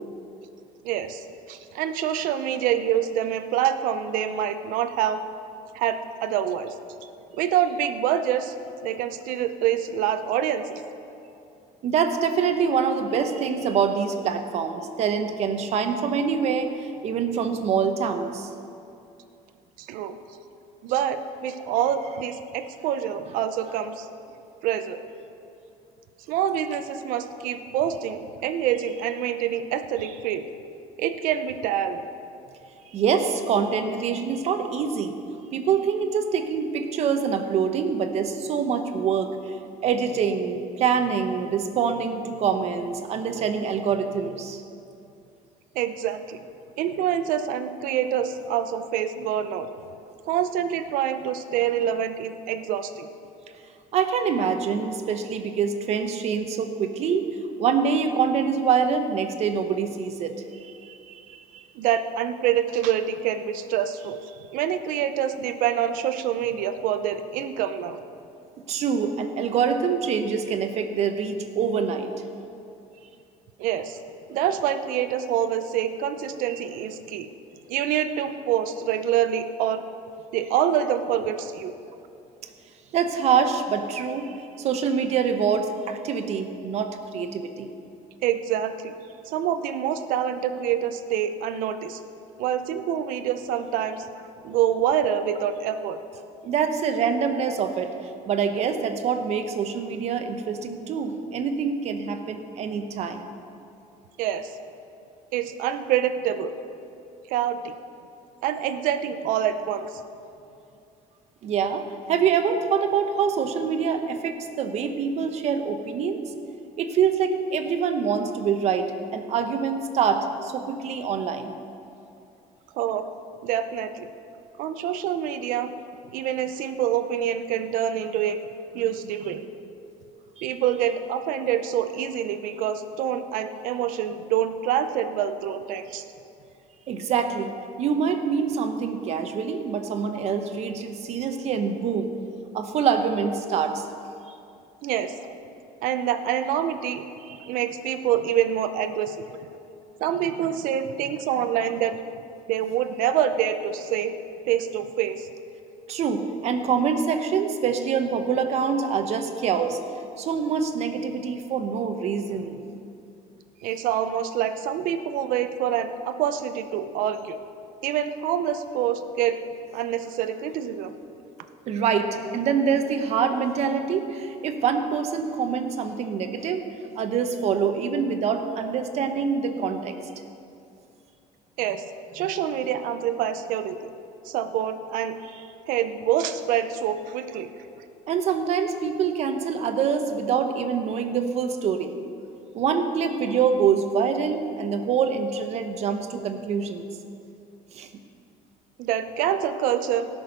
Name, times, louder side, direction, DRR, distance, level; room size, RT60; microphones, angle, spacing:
voice 1, 0.8-5.2 5.7-6.7 7.3-8.5 8.8-10.8 19.8-20.2 20.8-24.1 24.6-25.0 26.3-30.4 31.0-32.1 45.7-46.4 46.8-49.7 50.3-53.1 61.8-68.0 73.6-74.0 74.3-77.3 77.7-79.8 80.3-81.7 88.2-88.9 89.3-92.0 92.4-96.0 104.2-104.5 105.3-106.5 107.3-107.7 108.4-109.9 122.7-123.1 123.4-124.1 124.6-125.7 126.1-128.4 128.7-129.4 130.4-136.0 144.8-145.1 145.8-149.2 150.0-152.0 152.5-154.1 154.4-155.3 163.6-167.4 167.8-169.4 169.7-170.9 181.6-181.8 182.1-183.9 184.2-187.5 198.8-200.1, right 10 dB, 80° right, 10 dB, 0.7 m, -26 dB
voice 2, 11.8-18.5 32.9-35.2 35.5-39.6 39.8-44.6 53.9-57.3 57.6-61.6 68.7-72.1 82.9-87.7 96.4-98.0 98.3-103.3 111.4-116.3 116.8-121.5 130.4-130.5 136.9-142.1 142.5-143.9 155.9-159.8 160.2-162.6 171.7-176.6 177.0-180.0 188.1-191.9 192.5-196.9 197.7-197.9, right 6 dB, 50° right, 7 dB, 0.9 m, -25 dB
18.0 x 6.3 x 5.3 m, 2.6 s
cardioid pair, 145°, 14 cm